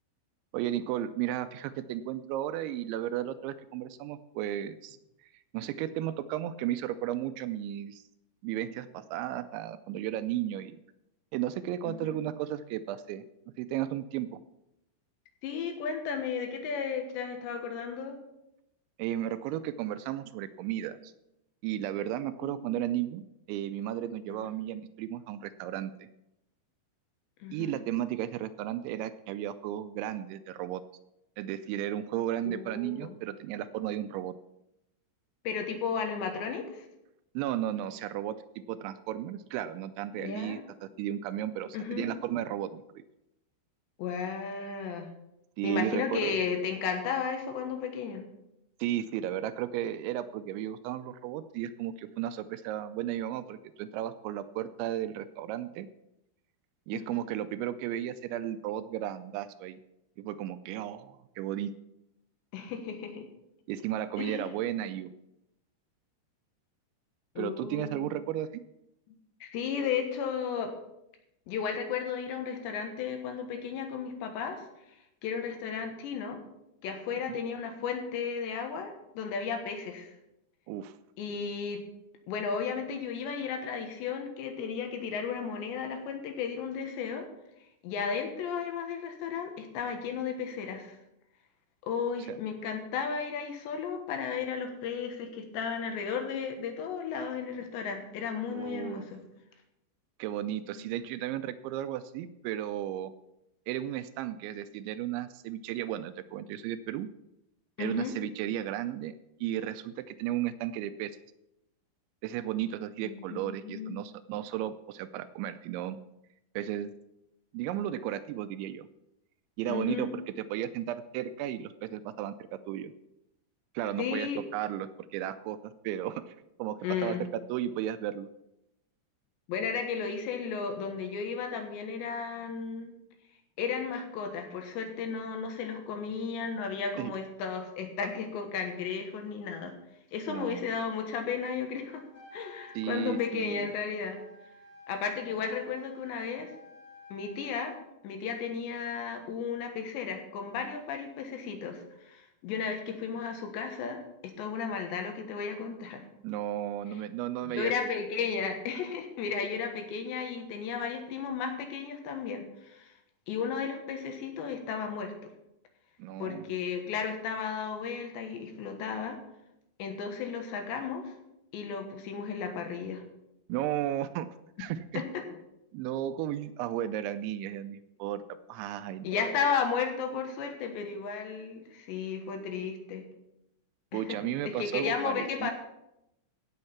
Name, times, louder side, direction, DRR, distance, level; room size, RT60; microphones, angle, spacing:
voice 1, 0.5-8.0 8.4-10.8 11.3-13.2 13.6-14.4 19.0-21.1 21.6-23.2 23.5-25.9 27.5-30.8 31.4-34.3 37.4-38.4 38.7-43.0 45.6-46.4 48.8-55.9 56.9-59.8 60.2-61.7 63.7-65.1 67.4-68.5 77.3-77.4 80.7-81.0 92.3-92.4 98.5-99.1 100.2-103.1 103.7-107.1 107.8-111.2 112.2-116.0 116.6-116.9 117.5-118.9 119.6-122.9 123.7-125.6 125.8-128.3 137.0-137.1 140.3-140.7 142.7-143.7 156.2-157.7 166.0-166.6 173.5-174.3 174.6-175.0 175.7-178.2 178.5-179.3 183.9-185.5, right 12 dB, 85° right, 12 dB, 2.8 m, -34 dB
voice 2, 15.4-18.2 22.4-22.8 24.3-24.5 27.4-27.8 32.4-33.1 35.4-36.9 40.2-40.6 41.7-42.1 44.0-45.1 45.6-48.2 56.9-57.2 62.5-63.3 64.2-64.5 67.4-68.1 69.1-69.2 69.4-70.7 71.5-74.6 75.2-76.4 76.8-80.1 81.2-81.8 82.3-87.3 87.8-91.0 91.8-99.2 100.7-100.9 107.8-108.1 113.0-113.9 119.7-120.1 124.0-124.4 126.8-127.3 129.5-133.0 133.6-139.7 140.1-142.0 142.3-144.2 144.9-146.5 147.1-147.7 148.0-156.0 157.4-162.9 163.3-165.1 166.2-169.2 169.8-171.1 171.5-173.0 174.9-175.0 179.0-183.0 183.9-184.2 184.4-185.5, left 6 dB, 70° left, 5 dB, 3.4 m, -34 dB
Trumpet, 142.0-147.8, left 3 dB, 15° left, 3.6 m, -52 dB
16.5 x 6.4 x 5.8 m, 0.86 s
omnidirectional pair, 5.5 m